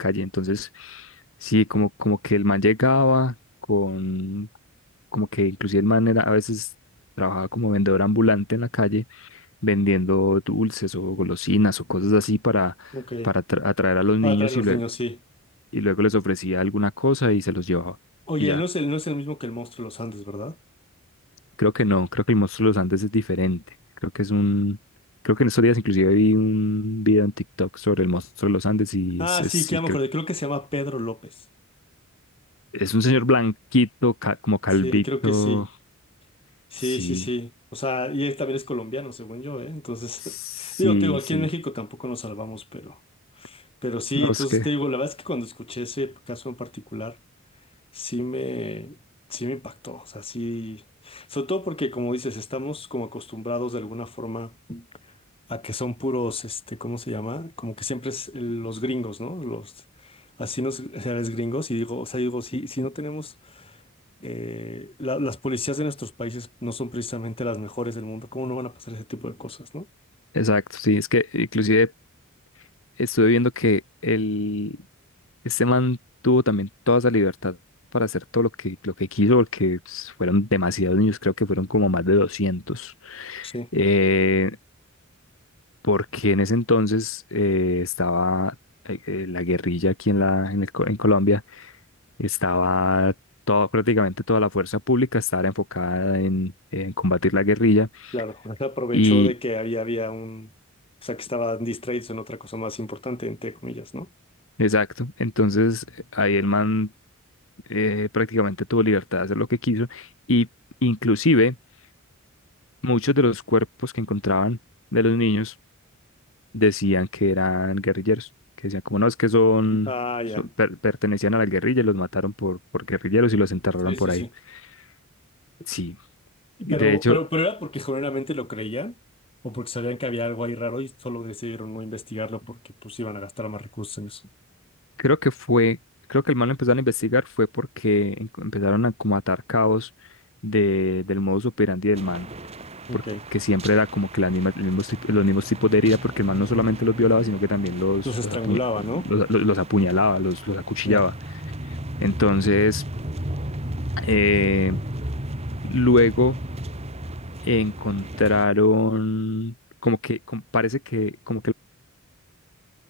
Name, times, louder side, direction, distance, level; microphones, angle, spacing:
voice 1, 0.0-3.3 3.7-4.5 5.1-6.7 7.2-12.9 13.2-14.8 15.7-18.0 18.4-18.6 21.6-23.6 24.0-24.8 25.2-27.3 27.6-30.0 32.7-35.6 36.8-37.2 40.2-41.5 44.1-44.7 70.3-71.9 73.0-74.8 75.4-76.0 76.2-77.6 77.9-84.6 85.8-88.5 88.8-91.7 92.2-93.1 93.5-98.1 98.9-99.3 104.6-106.9 107.7-110.5 110.8-111.5 112.8-114.6 114.9-115.5 116.5-118.3 118.6-119.9 120.6-124.8 125.7-126.0 126.7-127.2 135.0-135.8 136.1-139.9 140.4-142.3 142.9-143.0 143.3-148.6 148.9-151.1 151.7-152.8 154.0-154.8 155.6-156.4 157.4-159.5 159.8-161.5, left 2 dB, 65° left, 2.4 m, -22 dB
voice 2, 12.9-13.3 14.2-15.2 18.3-20.6 29.2-31.3 33.0-33.3 34.8-35.7 36.7-43.0 43.4-47.2 47.9-49.0 49.3-54.9 55.5-59.7 60.0-63.8 64.2-69.9 83.4-83.7 98.1-100.5 101.0-104.1 119.9-120.5 123.8-124.3 126.6-128.9 129.4-134.2 142.9-143.2 148.0-149.1 150.8-151.1, left 1 dB, 25° left, 7.6 m, -30 dB
sound 1, 141.9-158.5, right 1 dB, 30° right, 5.5 m, -34 dB
head